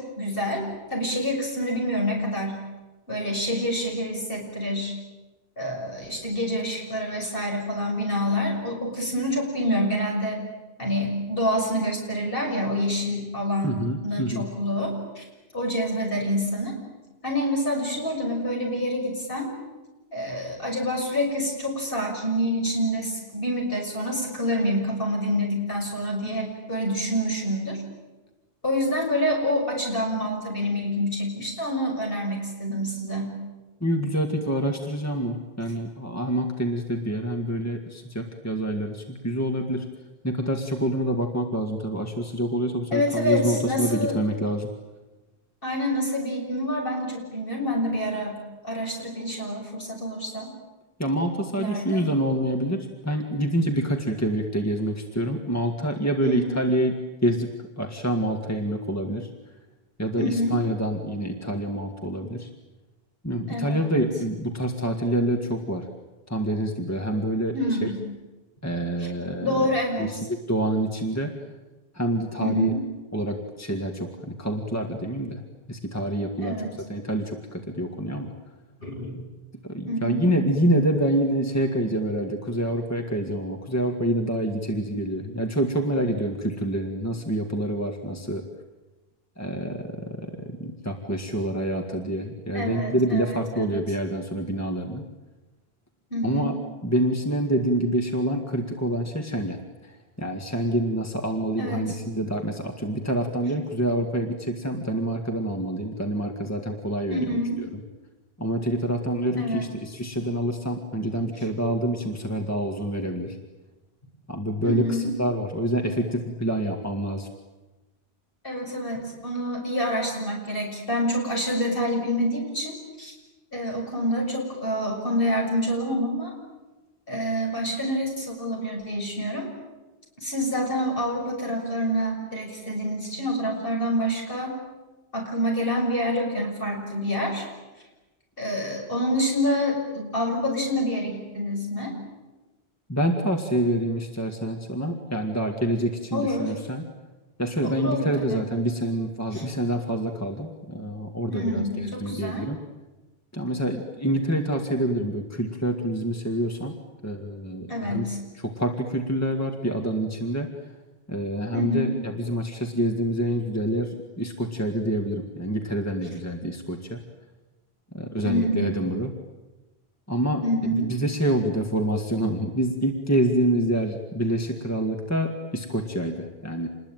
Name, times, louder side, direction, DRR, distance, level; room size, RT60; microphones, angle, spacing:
voice 1, 0.0-2.6 3.1-4.9 5.6-10.4 10.8-15.3 15.5-16.7 17.2-19.5 20.1-27.8 28.6-33.4 42.9-44.2 45.6-50.5 51.5-52.1 56.2-56.6 60.2-60.6 63.5-63.8 67.5-68.0 69.0-69.1 69.4-70.1 72.4-72.8 76.4-76.8 78.8-79.2 79.9-80.3 92.5-93.8 96.1-96.6 101.6-101.9 107.1-107.6 109.4-109.7 114.6-115.1 118.4-123.1 123.5-126.3 127.1-129.5 130.2-134.6 135.1-137.5 138.4-141.9 146.1-146.5 147.8-148.4 149.3-149.4 151.3-152.5 157.7-158.2 161.5-161.9 168.2-168.8 170.4-170.9, equal, 60° left, 0 dB, 7.0 m, -27 dB
voice 2, 13.6-14.4 33.8-39.9 40.2-44.7 51.0-57.5 57.8-59.3 60.0-62.5 63.2-65.9 66.3-67.5 67.8-67.9 68.6-69.6 70.0-71.3 71.9-72.7 73.1-75.4 75.7-78.3 79.6-88.4 89.4-95.0 96.2-96.5 96.8-99.9 100.2-107.7 108.4-113.4 114.3-117.3 142.9-146.8 147.4-152.6 153.3-156.7 157.0-158.1 158.4-160.5 161.1-167.0 167.9-169.1 170.1-176.7, right 1 dB, 15° left, 4 dB, 2.0 m, -27 dB
28.0 x 21.0 x 9.2 m, 1.1 s
omnidirectional pair, 1.1 m